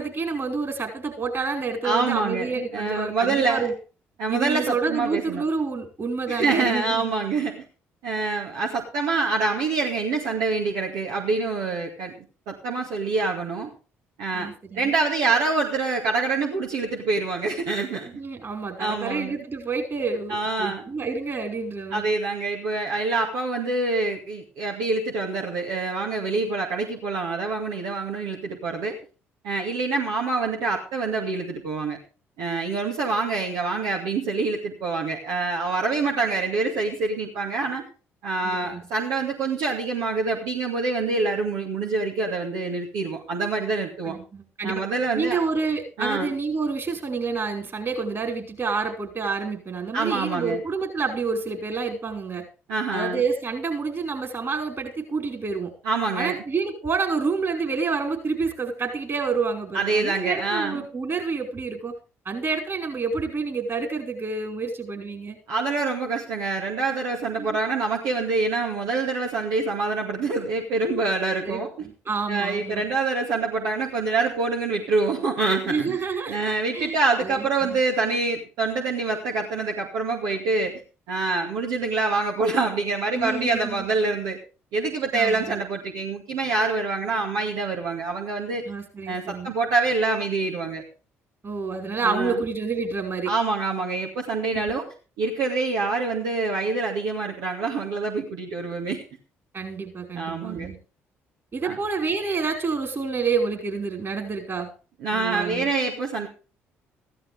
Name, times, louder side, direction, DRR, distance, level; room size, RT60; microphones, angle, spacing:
voice 1, 0.0-3.7 4.3-7.1 14.3-14.9 18.1-22.0 38.4-38.8 44.0-44.8 45.1-52.4 52.9-55.7 56.1-62.0 62.3-65.4 67.2-67.5 71.4-72.9 75.6-76.4 76.7-77.8 83.1-83.9 85.1-85.6 88.7-89.5 91.4-93.3 94.5-94.7 99.5-100.8 101.5-104.7 105.1-105.7, right 4 dB, 40° right, 3 dB, 5.3 m, -28 dB
voice 2, 1.8-3.7 4.2-5.4 6.3-7.6 8.0-12.1 12.5-13.7 14.2-18.1 18.8-19.4 20.3-20.9 21.9-29.0 29.4-32.0 32.4-37.8 38.2-44.2 44.6-45.4 46.0-46.3 49.9-50.6 52.7-53.2 55.8-56.4 59.7-60.8 65.5-71.9 72.3-80.8 81.1-84.4 84.7-88.6 89.1-90.8 92.0-92.4 93.2-94.9 95.2-99.0 100.1-100.7 101.6-101.8 105.0-106.3, right 3 dB, 70° right, -2 dB, 2.3 m, -26 dB
15.5 x 12.0 x 3.6 m, 0.35 s
hypercardioid pair, 50°, 7 cm